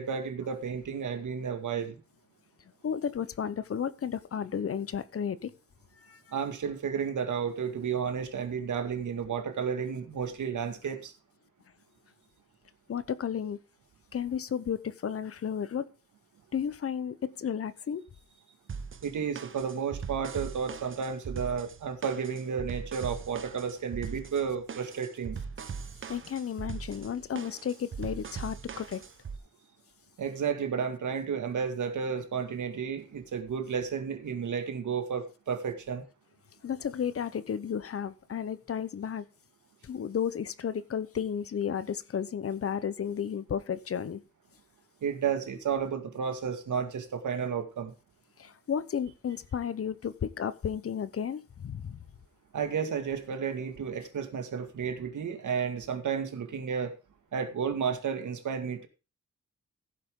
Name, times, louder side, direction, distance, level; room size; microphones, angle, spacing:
voice 1, 0.0-2.0 6.3-11.1 19.0-25.4 30.2-36.0 45.0-47.9 52.5-57.0 57.3-58.9, right 7 dB, 90° right, 2.1 m, -32 dB
voice 2, 2.8-5.5 6.0-6.2 12.9-13.6 14.1-15.9 16.5-18.0 26.1-29.0 36.6-39.3 39.8-44.2 48.4-52.0, left 8 dB, 50° left, 0.8 m, -33 dB
sound 1, 18.7-29.4, right 6 dB, 45° right, 0.9 m, -40 dB
16.0 x 8.5 x 3.7 m
wide cardioid pair, 175°, 29 cm